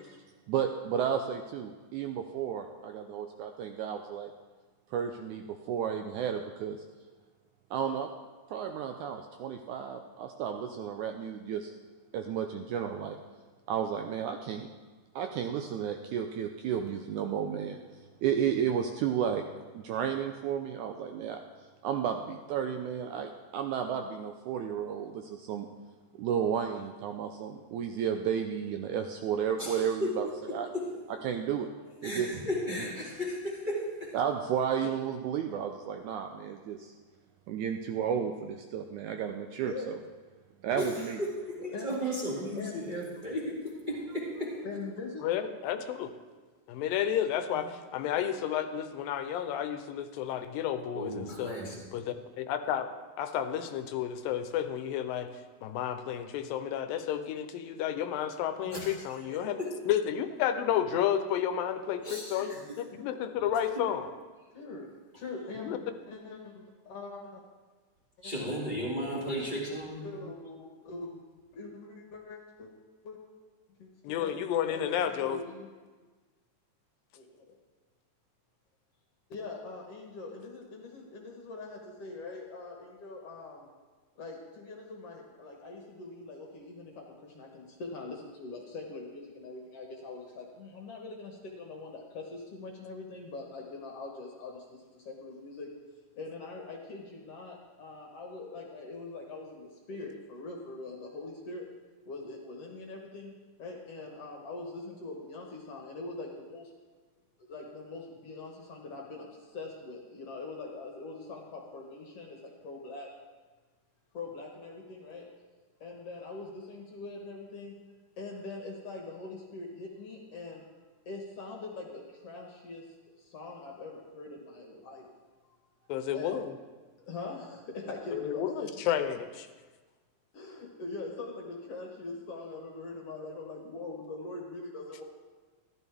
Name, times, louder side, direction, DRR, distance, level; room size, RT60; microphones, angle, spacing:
voice 1, 0.5-4.3 4.9-6.8 7.7-8.1 8.5-11.7 12.1-13.2 13.7-14.7 15.2-17.8 18.2-19.5 19.7-21.4 21.8-25.7 26.2-30.7 31.2-31.7 32.0-32.3 34.1-36.9 37.5-40.0 40.6-41.2, right 8 dB, 80° right, 5 dB, 1.8 m, -32 dB
voice 2, 29.6-30.9 32.0-34.2 40.8-40.9 41.2-44.7 50.9-51.9 58.6-59.0 59.3-59.8 62.0-62.8 63.1-63.2 63.7-63.9 68.2-70.2, equal, 15° right, -6 dB, 1.8 m, -35 dB
voice 3, 44.6-45.2 47.5-47.8 64.5-64.9 65.2-65.8 66.1-67.4 68.2-68.5 69.1-69.5 70.0-71.3 71.5-72.7 73.0-73.2 73.8-75.7 77.1-77.6 79.3-83.7 84.2-95.7 96.1-101.7 102.1-103.3 103.6-106.7 107.5-113.1 114.1-115.3 115.8-117.8 118.2-120.6 121.1-122.9 123.2-125.1 125.4-125.6 126.1-126.4 127.0-128.7 130.3-135.0, left 3 dB, 55° left, 0 dB, 2.0 m, -42 dB
voice 4, 45.2-46.1 46.7-51.6 51.9-52.9 53.2-55.3 55.6-59.6 59.9-64.1 65.6-65.8 74.0-75.4 125.9-126.5 128.1-129.5, left 10 dB, 90° left, 9 dB, 2.5 m, -31 dB
14.0 x 12.0 x 3.5 m, 1.4 s
omnidirectional pair, 3.9 m